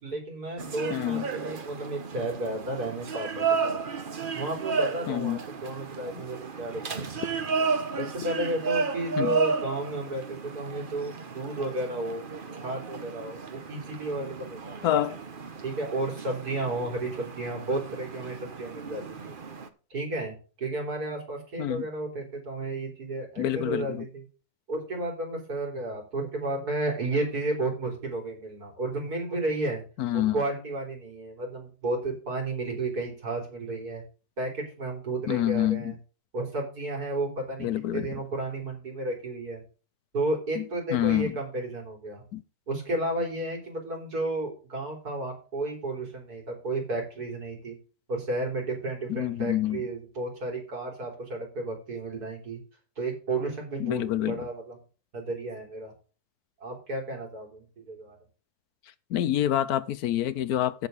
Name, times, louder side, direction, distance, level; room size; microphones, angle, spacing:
voice 1, 0.0-3.8 4.3-7.4 8.0-12.3 12.5-14.8 15.6-19.4 19.9-24.2 24.7-29.8 30.1-34.0 34.4-36.0 36.3-37.7 37.9-39.6 40.1-42.2 42.7-47.8 48.1-52.6 53.0-54.8 55.1-55.9 56.6-58.2, right 2 dB, 70° right, 4.2 m, -32 dB
sound 1, 0.6-19.7, right 5 dB, 40° right, 1.0 m, -33 dB
voice 2, 0.9-1.2 5.1-5.4 9.2-9.4 14.8-15.2 21.6-21.9 23.4-24.0 30.0-30.3 35.3-35.9 37.6-38.2 40.6-40.7 40.9-41.4 42.3-42.4 49.1-49.9 53.8-54.5 59.1-60.9, left 12 dB, 75° left, 1.1 m, -27 dB
8.1 x 7.2 x 6.7 m
omnidirectional pair, 1.7 m